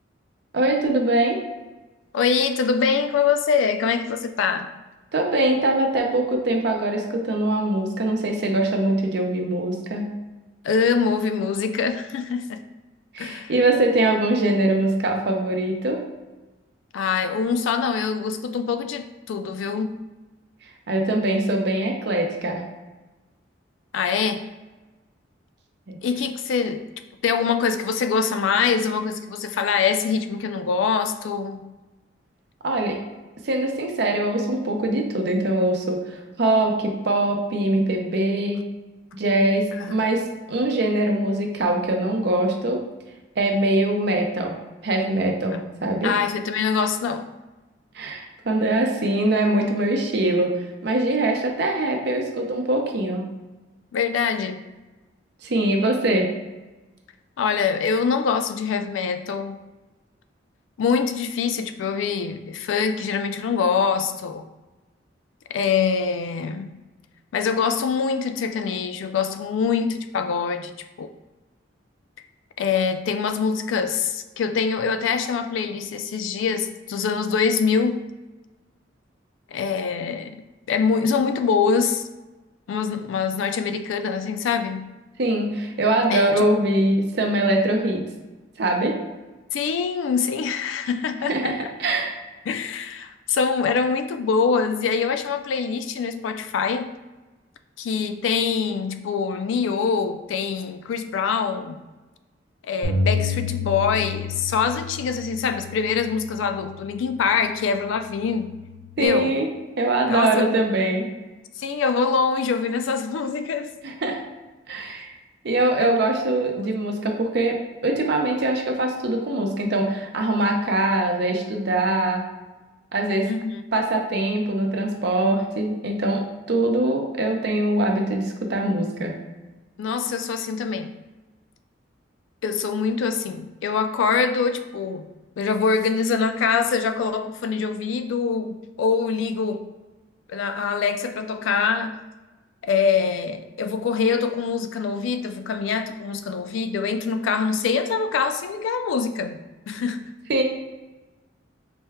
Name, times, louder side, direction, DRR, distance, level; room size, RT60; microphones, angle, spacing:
voice 1, 0.5-1.4 5.1-10.1 13.1-16.0 20.6-22.6 25.9-26.0 32.6-33.0 33.4-38.6 39.1-42.8 43.4-44.6 44.8-46.1 47.9-50.5 50.8-53.3 55.4-56.3 85.2-88.1 88.6-89.0 91.2-92.1 109.0-109.5 109.8-111.1 113.8-114.2 114.7-115.1 115.4-117.6 117.8-122.3 122.9-123.3 123.7-129.1 150.3-150.4, right 1 dB, 60° right, 2 dB, 0.6 m, -22 dB
voice 2, 2.1-4.7 10.6-12.6 13.2-13.5 16.9-20.0 23.9-24.5 26.0-26.8 27.2-31.6 39.8-40.1 46.0-47.3 53.9-54.6 57.4-59.6 60.8-64.4 65.5-66.7 67.3-70.7 71.0-71.1 72.6-78.0 79.5-80.4 80.7-82.1 82.7-84.9 86.1-86.5 89.5-91.5 92.5-96.9 97.8-101.8 102.7-108.5 109.0-109.3 110.1-110.5 111.6-113.7 115.8-116.0 116.6-116.7 123.2-123.6 129.8-130.9 132.4-135.1 135.4-139.7 140.3-142.0 142.6-149.4 149.7-150.1, left 5 dB, 85° left, 9 dB, 0.3 m, -24 dB
Bass guitar, 102.8-107.3 107.9-109.1, left 4 dB, 35° left, 1.2 m, -30 dB
4.1 x 2.2 x 3.4 m, 1.2 s
head